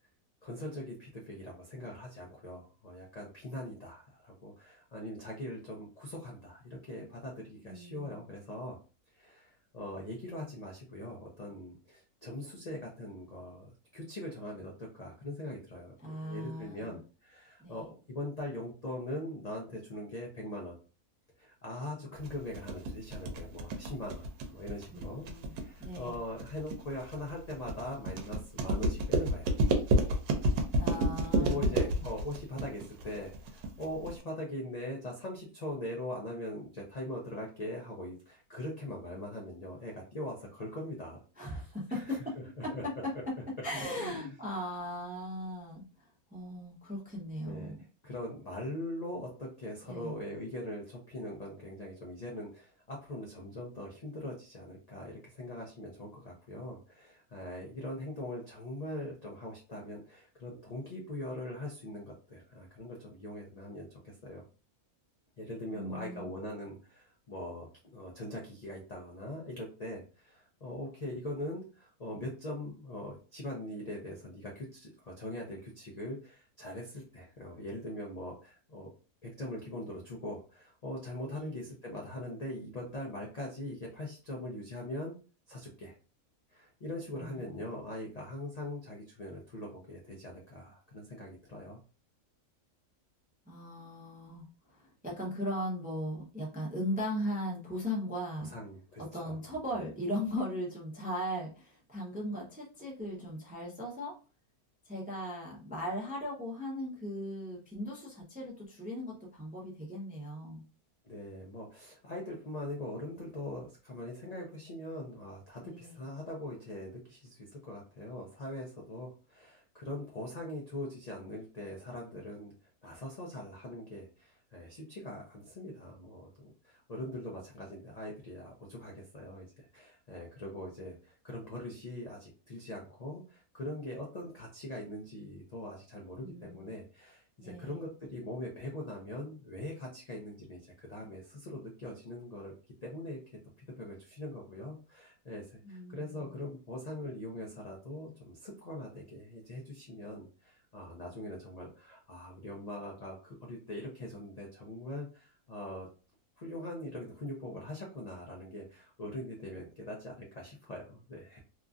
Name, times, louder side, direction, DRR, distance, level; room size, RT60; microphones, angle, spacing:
voice 1, 0.4-8.8 9.1-20.8 21.4-25.3 25.5-29.5 31.4-42.2 42.6-42.8 43.9-44.3 47.4-47.7 48.0-64.4 65.4-67.7 67.9-78.9 79.2-85.2 85.5-86.0 86.5-91.8 98.4-99.4 111.0-122.5 122.8-142.5 142.8-143.2 143.6-155.9 156.4-161.4, left 1 dB, 60° left, -2 dB, 0.4 m, -42 dB
voice 2, 7.6-8.2 16.0-17.0 17.6-17.9 24.9-25.5 25.8-26.2 30.8-32.0 41.4-42.4 42.6-43.3 43.6-45.8 46.3-47.8 49.8-50.1 65.7-66.3 81.3-81.5 87.1-87.6 93.5-98.5 99.0-104.1 104.8-110.6 115.6-116.0 136.2-136.7 137.4-137.8 145.6-146.3, equal, 10° right, -3 dB, 0.4 m, -38 dB
sound 1, 22.2-34.2, right 1 dB, 80° right, 1.0 m, -30 dB
2.9 x 2.4 x 2.4 m, 0.35 s
omnidirectional pair, 1.6 m